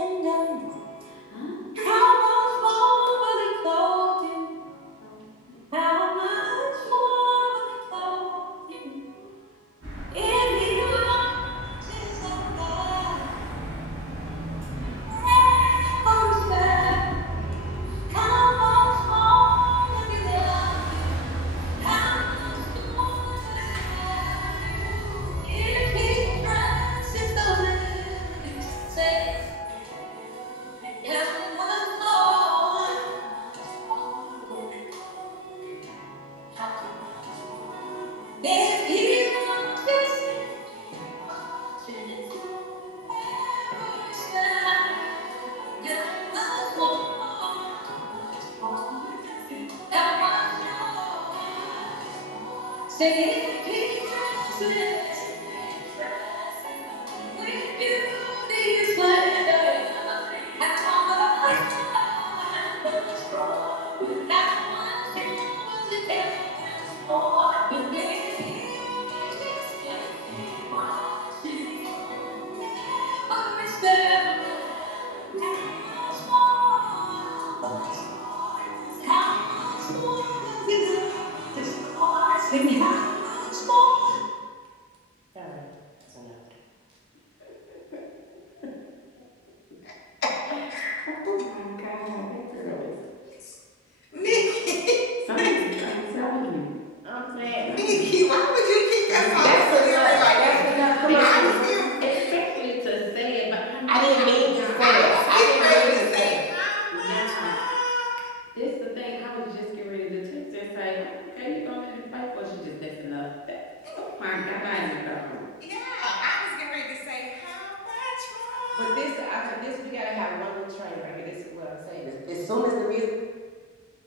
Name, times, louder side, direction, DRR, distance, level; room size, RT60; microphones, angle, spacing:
voice 1, 0.0-5.1 5.7-9.3 10.1-13.4 14.3-84.3 85.4-85.7 86.1-86.4 97.0-97.7 99.4-101.7 103.9-106.4 106.8-108.3 113.9-114.0 118.7-123.0, right 1 dB, 25° right, -3 dB, 0.4 m, -25 dB
voice 2, 1.0-2.0 3.6-3.9 5.0-5.2 5.5-5.6 10.5-11.2 87.4-88.0 88.6-88.7 90.5-90.7 91.0-92.9 94.2-94.3 95.3-96.7 97.6-98.1 99.1-99.5 101.0-101.5 102.0-104.8 105.6-106.0 106.9-107.6 108.5-113.6 114.0-115.4, left 1 dB, 90° left, -4 dB, 0.7 m, -30 dB
sound 1, 9.8-29.5, right 1 dB, 85° right, 0.8 m, -32 dB
voice 3, 90.7-91.3 94.1-95.0 95.4-95.5 97.7-99.5 99.8-100.8 101.2-102.2 104.2-104.3 104.8-108.1 115.6-119.0, left 2 dB, 55° left, -2 dB, 0.5 m, -24 dB
4.0 x 2.1 x 2.3 m, 1.5 s
head